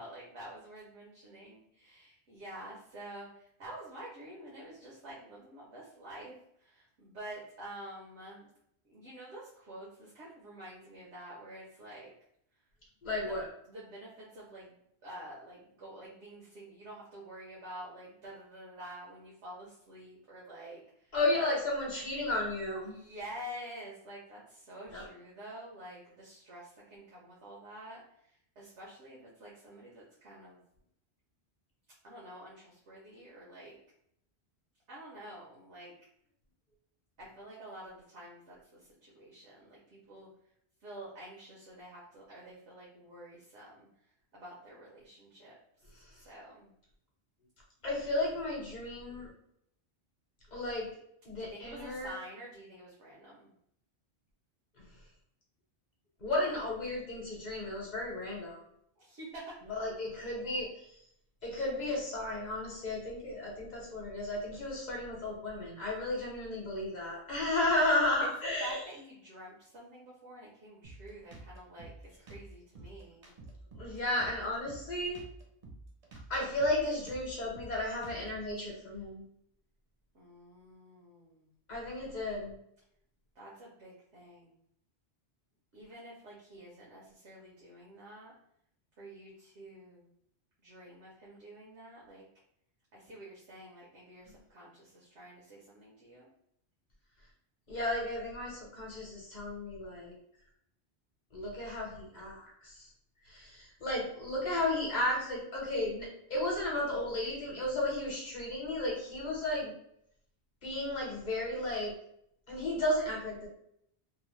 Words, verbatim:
felt like that was worth mentioning. Yeah, so that was my dream, and it was just like living my best life. But, um, you know, those quotes, this kind of reminds me of that, where it's like, like the, what? The benefits of like, uh, like go, like being single. You don't have to worry about like da da da da when you fall asleep, or like. Oh yeah, like someone cheating on you. Yes, like that's so yeah. true though. Like the stress that can come with all that, especially if it's like somebody that's kind of, I don't know, untrustworthy, or like, I don't know, like. I feel like a lot of the times that's the situation. Like people feel anxious, or they have to, or they feel like worrisome about their relationships. So I feel like my dream, like the do you think inner... it was a sign, or do you think it was random? What an, a weird thing to dream. It was very random. Yeah. But like it could be. It could be a sign, honestly. I think it, I think that's what it is. I think he was flirting with old women. I really genuinely believe that. It's the fact that you dreamt something before and it came true that kind of like is crazy to me. Yeah, and honestly, I feel like this dream showed me that I have an inner hatred for him. Mm. I think it did. That's a big thing. Even if like he isn't necessarily doing that, for you to dream of him doing that, like I see what you're saying, like maybe your subconscious is trying to say something to you. Yeah, like I think my subconscious is telling me like, look at how he acts. Like, look at how he acts. Like, okay, it wasn't about the old lady thing, it was the way he was treating me. Like he was like being like very like, I mean he doesn't act like the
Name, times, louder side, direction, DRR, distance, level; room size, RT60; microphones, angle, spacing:
voice 1, 0.0-8.5 8.8-12.1 13.3-13.4 13.7-21.1 22.8-30.6 32.0-33.8 34.9-35.9 37.2-40.3 40.8-43.9 44.3-45.6 46.2-46.7 51.4-53.5 59.0-59.5 68.2-68.3 68.6-73.3 80.1-81.5 83.4-84.6 85.7-88.3 89.0-90.1 90.6-92.2 92.9-96.3, right 1 dB, 85° right, -6 dB, 1.1 m, -48 dB
voice 2, 13.0-13.5 21.1-22.9 24.9-25.0 47.8-49.3 50.5-50.9 51.2-52.1 54.8-54.9 56.2-58.6 59.7-60.7 61.4-68.8 73.8-75.2 76.3-79.2 81.7-82.6 94.2-94.4 97.7-100.2 101.3-102.8 103.2-109.7 110.6-111.9 112.5-113.5, left 1 dB, 45° left, -3 dB, 0.9 m, -33 dB
Drum kit, 70.8-78.5, right 2 dB, 45° right, 0.6 m, -50 dB
2.9 x 2.0 x 3.1 m, 0.72 s
omnidirectional pair, 1.1 m